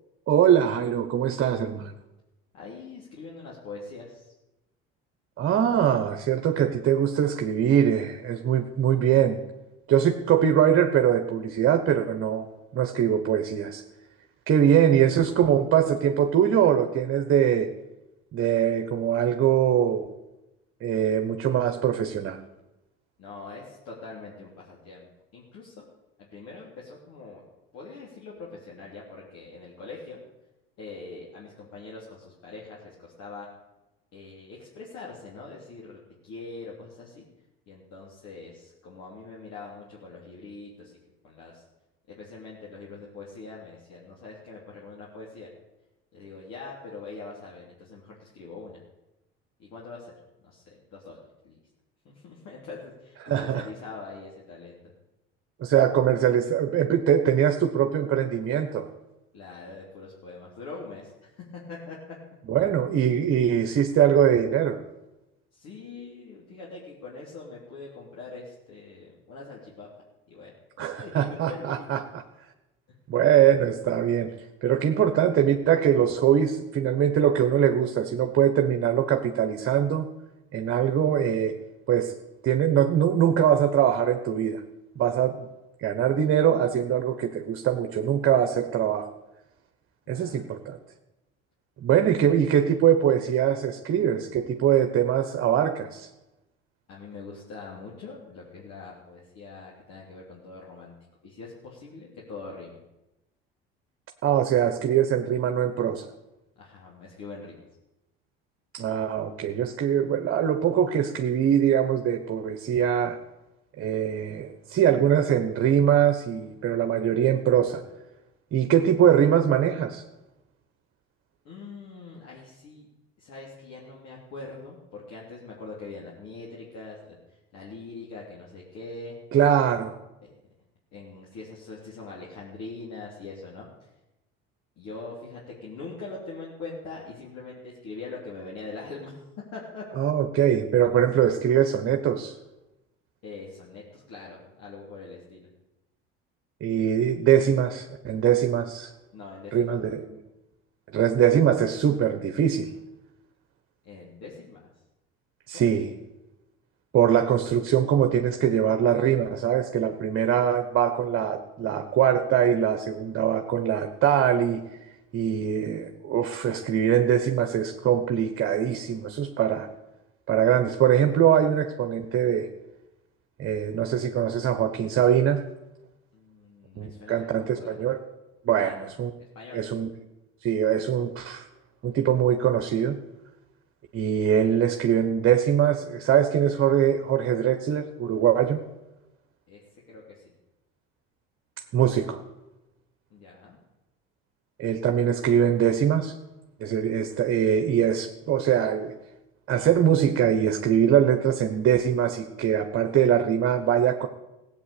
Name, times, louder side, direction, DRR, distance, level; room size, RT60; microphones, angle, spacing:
voice 1, 0.3-1.9 5.4-9.4 9.9-12.5 12.7-13.8 14.5-17.7 18.3-20.1 20.8-22.4 53.2-53.6 55.6-58.9 62.5-64.8 70.8-72.2 73.1-74.3 74.6-80.1 80.5-81.5 81.9-82.1 82.4-84.6 85.0-85.5 85.8-89.1 90.1-90.8 91.8-96.1 104.2-106.1 108.7-113.2 113.8-117.8 118.5-120.0 129.3-129.9 140.0-142.4 146.6-148.9 149.5-150.0 150.9-152.7 155.5-155.9 156.9-164.6 165.1-169.7 170.3-172.5 173.4-175.4 176.8-178.0 178.4-178.7 179.0-179.1 179.5-179.9 180.4-181.4 181.8-183.0 183.9-188.6 191.7-192.2 194.6-196.2 196.6-198.9 199.5-204.1, right 9 dB, 45° right, 7 dB, 1.3 m, -22 dB
voice 2, 2.5-4.3 23.2-25.1 25.3-25.9 26.2-27.4 27.7-30.2 30.8-33.5 34.1-37.2 37.7-41.0 41.2-41.6 42.1-45.5 46.1-48.8 49.6-50.2 50.4-51.6 52.1-54.9 59.3-62.0 65.5-69.9 70.3-70.5 70.8-71.7 90.1-90.5 96.9-100.9 101.2-102.8 106.6-107.6 121.5-122.9 123.2-129.2 130.2-130.4 130.9-133.9 134.8-139.2 139.5-139.8 143.2-145.5 149.1-149.9 153.8-154.7 155.5-155.9 176.1-177.8 178.6-178.9 179.2-179.7 189.5-190.3 193.1-193.6, left 3 dB, 60° left, -4 dB, 3.5 m, -42 dB
16.0 x 8.6 x 8.5 m, 0.97 s
hypercardioid pair, 80°, 30 cm